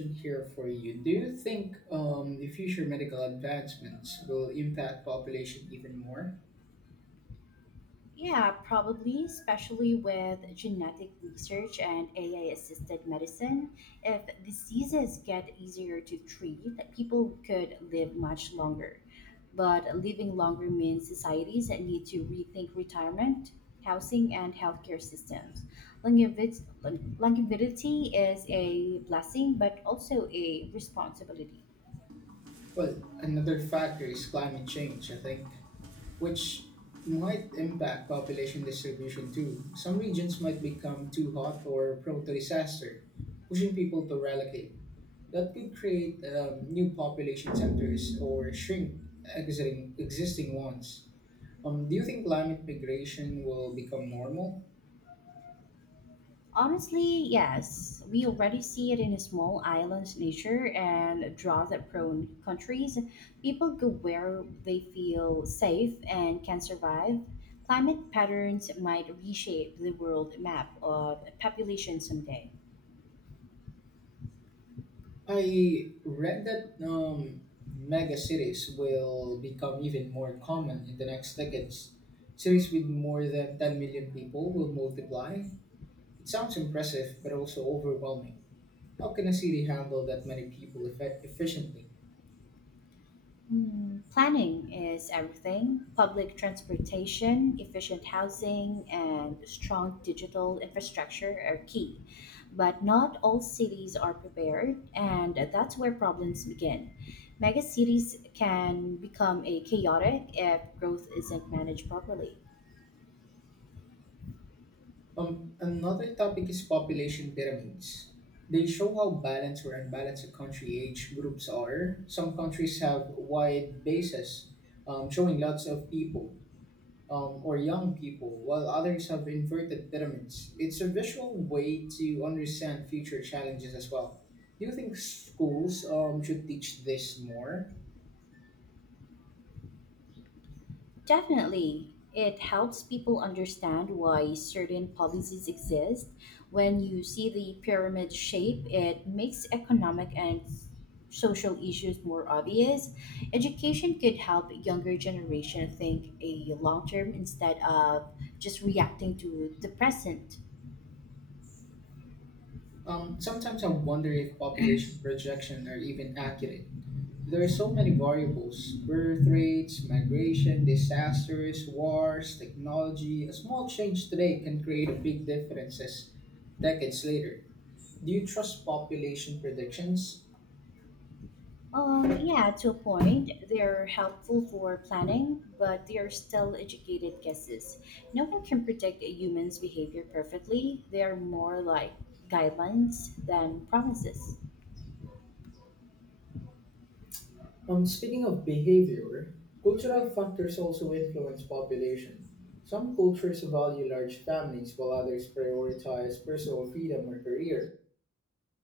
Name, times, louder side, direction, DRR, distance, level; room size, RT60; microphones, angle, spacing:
voice 1, 0.0-6.3 32.8-35.6 36.2-36.6 37.0-43.0 43.5-44.7 45.3-48.9 49.2-51.0 51.6-54.5 75.3-77.4 77.7-81.9 82.4-85.5 86.3-88.3 89.0-91.1 91.4-91.8 115.2-118.0 118.5-124.4 124.9-126.3 127.1-134.1 134.6-137.7 162.8-166.6 167.3-176.0 176.6-177.4 178.0-180.2 182.0-182.2 183.0-183.1 185.0-185.2 185.5-185.7 187.1-187.2 187.6-187.7 188.0-188.1 194.8-195.1 195.6-195.7 197.7-199.3 199.6-207.7, equal, ahead, 2 dB, 2.3 m, -33 dB
voice 2, 8.2-10.9 11.2-12.6 12.9-13.7 14.0-14.2 14.7-16.0 16.4-16.6 17.1-18.9 19.6-23.4 23.9-25.0 25.3-25.5 26.0-26.5 26.8-31.4 55.4-55.5 56.5-63.0 63.4-67.2 67.7-72.4 93.5-108.0 108.4-112.3 141.1-141.8 142.1-150.4 151.1-158.0 158.4-160.2 164.6-164.8 166.2-166.3 166.7-168.1 168.6-169.5 169.9-171.2 181.7-183.2 183.5-187.6 187.9-191.9 192.3-194.1, left 5 dB, 45° left, 9 dB, 0.4 m, -30 dB
sound 1, 32.1-41.6, right 1 dB, 80° right, 2.5 m, -52 dB
sound 2, 47.5-49.8, left 1 dB, 45° right, 1.5 m, -34 dB
8.3 x 4.7 x 7.4 m, 0.43 s
head